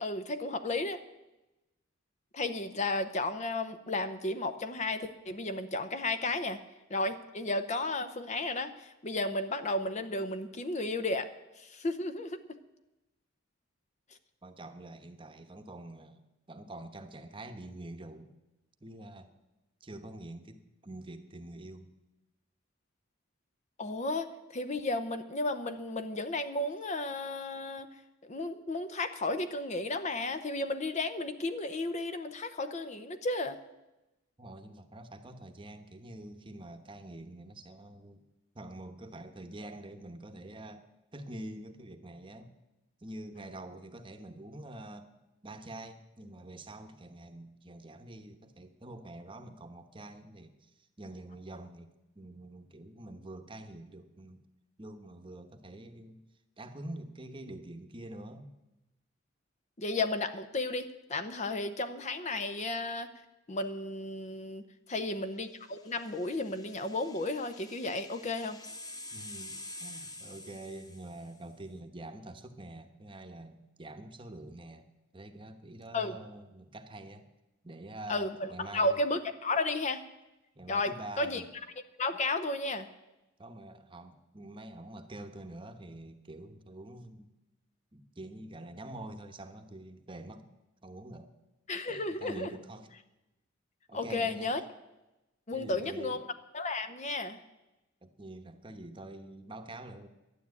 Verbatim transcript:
Ừ, thấy cũng hợp lý đấy. Thay vì là chọn ờ, làm chỉ một trong hai thì, thì bây giờ mình chọn cả hai cái nha. Rồi, bây giờ có ờ, phương án rồi đó. Bây giờ mình bắt đầu mình lên đường mình kiếm người yêu đi ạ. Quan trọng là hiện tại vẫn còn ờ, vẫn còn trong trạng thái bị nghiện rượu, chứ ờ, chưa có nghiện cái việc tìm người yêu. Ủa, thì bây giờ mình nhưng mà mình mình vẫn đang muốn ờ, muốn muốn thoát khỏi cái cơn nghiện đó mà. Thì bây giờ mình đi ráng mình đi kiếm người yêu đi để mình thoát khỏi cơn nghiện đó chứ. Đúng rồi, nhưng mà nó phải có thời gian, kiểu như khi mà cai nghiện thì nó sẽ cần một cái khoảng thời gian để mình có thể ờ, thích nghi với cái việc này á. Như ngày đầu thì có thể mình uống ờ, ba chai, nhưng mà về sau thì càng ngày mình dần giảm đi, có thể tới một ngày đó mình còn một chai, thì dần dần dần thì ừ, kiểu mình vừa cai nghiện được ừ, luôn, mà vừa có thể đáp ứng được cái cái điều kiện kia nữa. Vậy giờ mình đặt mục tiêu đi. Tạm thời trong tháng này ờ, mình thay vì mình đi nhậu năm buổi thì mình đi nhậu bốn buổi thôi, kiểu kiểu vậy. Ok không? Ừ. Ok, nhưng mà đầu tiên là giảm tần suất nè, thứ hai là giảm số lượng nè. Tôi thấy cái ý đó Ừ, là cách hay á, để ờ, ừ, mình ngày bắt đầu mai, cái bước nhỏ nhỏ đó đi ha. ngày mai Rồi, thứ có ba gì mà mai báo cáo tôi nha. có mà họ mấy ổng mà kêu tôi nữa thì kiểu tôi uống chỉ như gọi là nhắm môi thôi, xong đó tôi về mất, không uống nữa, cai nghiện được thôi. Ok Ok, vậy nhớ nha. Có quân tử gì nhất ngôn tôi, là phải làm nha. tất nhiên là có gì tôi báo cáo luôn.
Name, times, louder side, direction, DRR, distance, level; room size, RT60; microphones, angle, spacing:
voice 1, 0.0-1.0 2.3-6.6 6.9-11.3 11.6-12.4 23.8-27.9 28.2-33.6 59.8-63.1 63.5-64.6 64.9-68.6 75.9-76.2 78.1-80.0 80.7-81.4 82.0-82.9 91.7-92.5 93.9-94.6 95.5-96.2 96.5-97.4, left 2 dB, 35° left, 10 dB, 0.8 m, -33 dB
voice 2, 14.4-16.2 16.5-18.3 18.8-19.3 19.8-21.9 34.4-38.2 38.5-40.9 41.1-42.5 43.0-45.1 45.4-50.7 51.0-51.9 52.1-54.4 54.8-56.2 56.6-58.5 69.1-77.3 77.6-79.0 80.6-81.5 83.4-87.3 87.9-90.5 90.8-91.3 91.9-92.9 93.9-94.5 95.5-96.2 98.0-100.1, right 1 dB, 25° right, 7 dB, 1.0 m, -46 dB
sound 1, 65.5-71.4, left 2 dB, 20° left, 1.1 m, -48 dB
12.0 x 10.0 x 8.4 m, 0.99 s
head